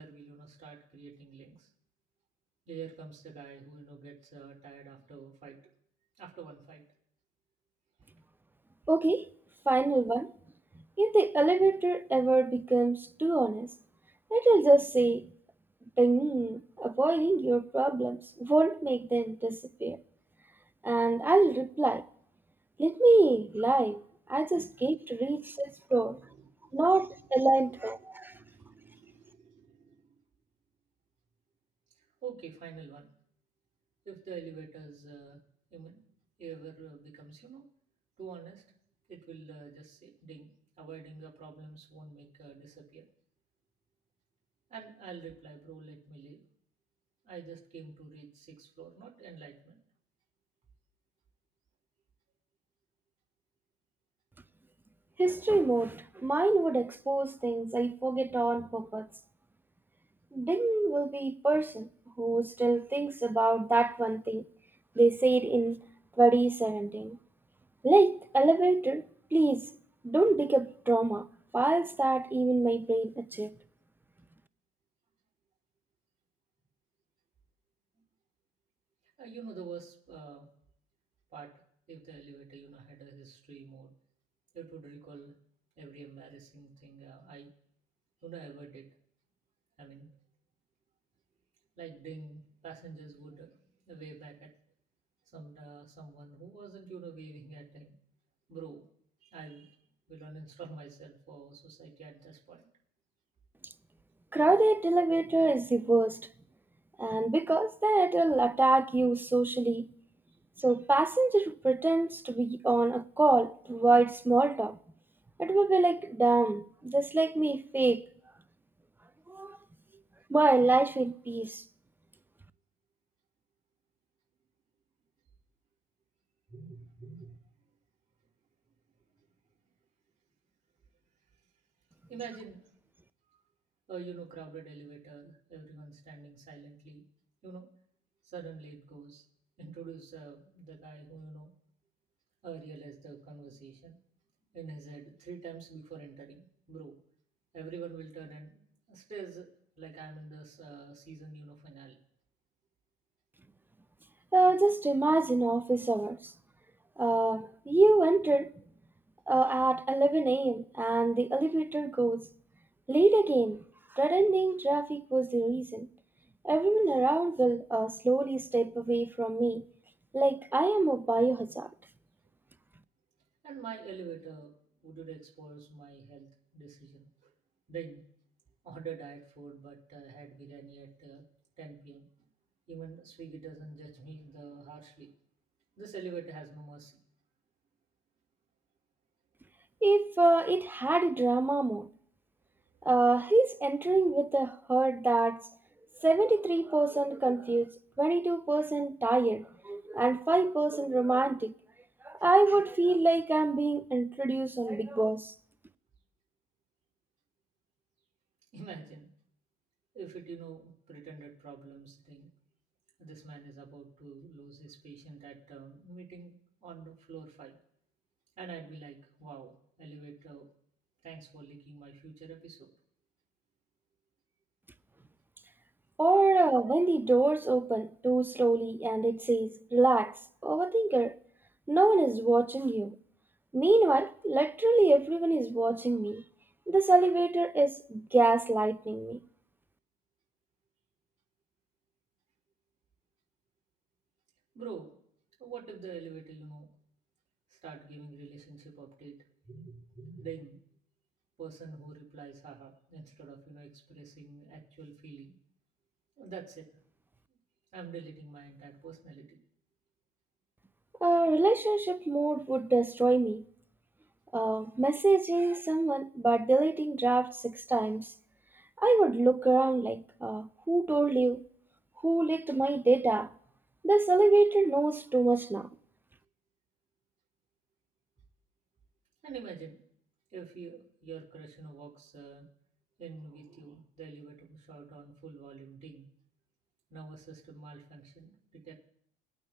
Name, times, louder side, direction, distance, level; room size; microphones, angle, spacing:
voice 1, 0.0-1.7 2.7-5.7 6.2-6.8 24.8-24.9 25.9-26.8 27.6-27.9 28.2-30.1 31.9-33.1 34.0-35.4 35.7-36.0 36.4-37.6 38.2-38.6 39.1-43.0 44.7-46.4 47.2-49.8 79.2-80.5 81.3-81.5 81.9-83.9 84.5-85.3 85.8-87.5 88.2-88.8 89.8-90.1 91.8-93.6 93.9-94.5 95.3-97.9 98.5-98.8 99.2-99.8 100.1-102.7 110.3-110.4 119.9-120.0 126.5-127.4 132.1-132.7 133.3-133.4 133.9-137.0 137.4-137.7 138.2-139.2 139.6-141.5 142.4-144.0 144.5-147.0 147.5-148.6 148.9-149.5 149.8-152.0 173.4-174.5 174.8-177.3 177.7-178.0 178.6-181.2 181.6-182.3 182.7-185.1 185.8-187.0 208.5-209.1 209.9-212.3 213.0-216.3 216.6-217.6 218.4-220.5 221.0-222.7 226.3-226.4 244.5-244.9 245.4-246.7 247.5-249.1 249.4-250.6 251.4-255.3 256.2-256.6 257.7-259.4 279.2-279.8 280.3-282.5 283.0-286.1 286.9-288.9, right 5 dB, 35° right, 2.8 m, -47 dB
voice 2, 8.9-9.3 9.7-10.3 11.0-13.7 14.3-15.3 16.0-20.0 20.8-22.0 22.8-24.0 24.3-26.2 26.7-28.3 55.2-59.1 60.3-61.9 62.2-64.5 65.0-65.8 66.2-67.2 67.8-69.1 69.3-69.7 70.0-71.3 71.5-73.5 104.3-106.2 107.0-109.9 110.6-114.8 115.4-118.1 119.3-119.6 120.3-121.6 154.3-156.2 157.0-158.5 159.3-162.3 162.9-163.6 163.9-165.9 166.4-169.6 170.1-171.7 189.8-191.9 192.8-195.4 196.0-197.7 198.0-201.6 202.0-205.3 226.0-231.2 231.7-232.9 233.5-236.2 236.7-239.2 261.0-263.4 264.3-268.1 268.8-271.4 272.0-273.3 273.8-275.7, right 2 dB, 10° right, 0.5 m, -26 dB
22.0 x 8.8 x 2.4 m
hypercardioid pair, 80°, 21 cm